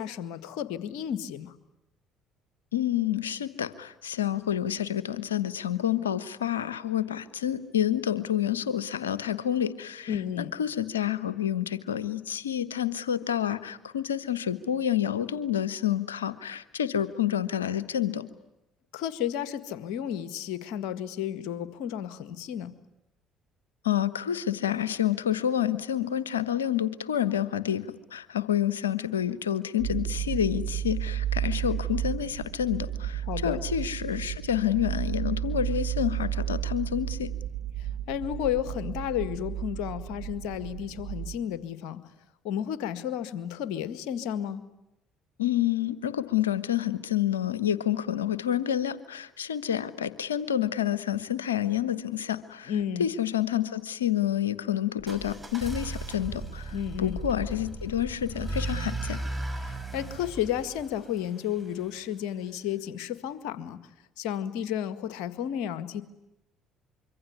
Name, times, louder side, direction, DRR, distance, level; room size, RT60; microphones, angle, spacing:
voice 1, 0.0-1.6 10.1-10.5 18.9-22.7 33.3-33.6 37.8-42.0 42.4-44.6 52.7-53.1 56.7-57.2 59.6-63.8 64.2-66.0, left 10 dB, 70° left, 13 dB, 1.8 m, -32 dB
voice 2, 2.7-18.3 23.8-27.9 28.1-37.3 45.4-52.7 53.0-59.2, left 10 dB, 90° left, 15 dB, 1.2 m, -28 dB
sound 1, 29.8-41.4, right 11 dB, 75° right, 1.8 m, -32 dB
sound 2, 55.0-61.9, right 2 dB, 15° right, 5.2 m, -36 dB
26.0 x 24.0 x 9.6 m, 0.91 s
hypercardioid pair, 55°, 0 cm